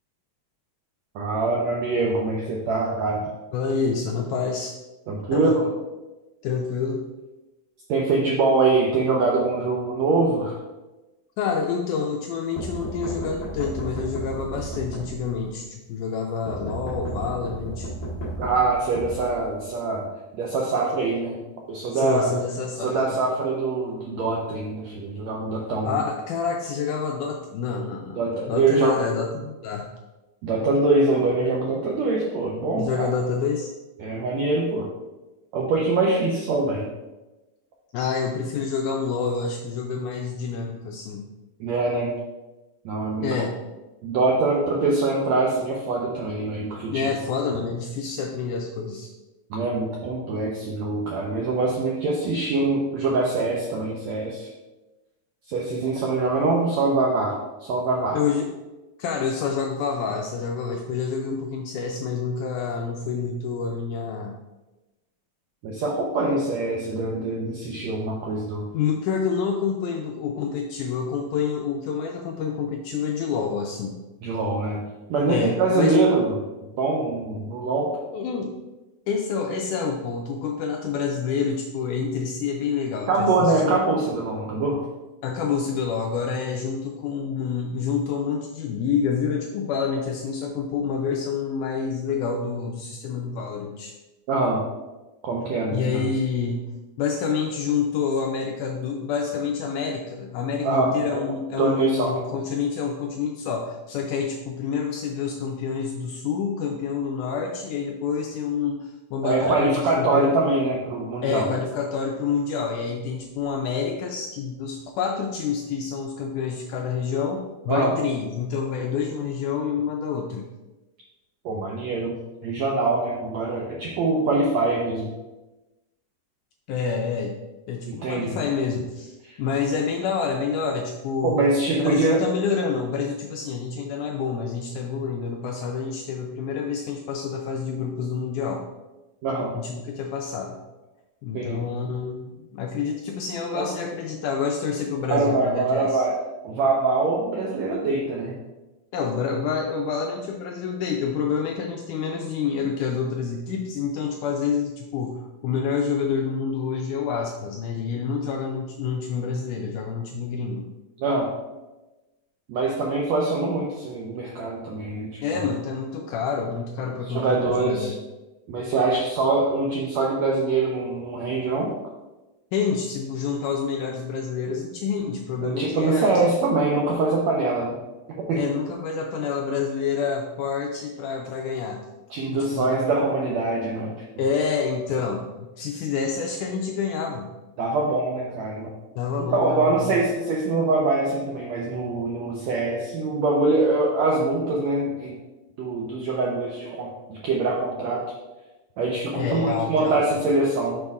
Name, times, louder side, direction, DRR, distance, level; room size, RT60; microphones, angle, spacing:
voice 1, 1.1-3.2 5.1-5.6 7.9-10.6 18.4-20.1 20.3-21.4 21.7-22.3 22.8-26.0 28.2-29.0 30.4-33.1 34.0-34.9 35.5-36.8 41.6-42.1 42.8-43.3 44.0-47.1 49.5-54.5 55.5-58.2 65.6-68.7 74.2-74.8 75.1-76.3 76.8-77.9 83.1-84.8 94.3-94.6 95.2-96.0 100.6-101.2 101.6-102.1 109.2-111.5 117.7-117.9 121.4-122.1 122.4-125.1 128.0-128.4 129.3-129.4 131.2-132.2 139.2-139.5 141.3-141.6 143.5-143.7 145.1-146.1 146.4-148.3 161.0-161.3 162.5-165.4 167.1-167.9 168.5-171.7 175.4-177.8 178.3-178.4 182.1-183.9 187.6-188.7 189.3-195.2 195.6-198.0 198.8-200.8, right 3 dB, 80° right, -2 dB, 1.5 m, -23 dB
voice 2, 3.5-4.8 5.3-5.6 6.4-7.1 11.4-17.9 21.9-23.2 25.9-29.9 32.8-33.7 37.9-41.3 43.2-43.6 46.9-49.1 58.1-58.5 59.0-64.4 68.7-74.0 75.3-76.0 78.1-78.6 79.1-83.8 85.2-93.9 95.7-96.7 97.0-110.4 111.2-120.5 126.7-127.4 127.7-131.4 131.7-138.6 139.5-140.6 141.2-146.0 148.9-160.7 165.2-168.0 172.5-176.3 178.3-181.8 182.3-182.7 184.2-187.3 189.0-189.9 199.1-200.0, left 6 dB, 80° left, 2 dB, 1.8 m, -28 dB
sound 1, 12.6-15.5 16.5-19.8, right 1 dB, 55° left, 1.0 m, -34 dB
6.5 x 5.2 x 3.5 m, 1.1 s
omnidirectional pair, 4.1 m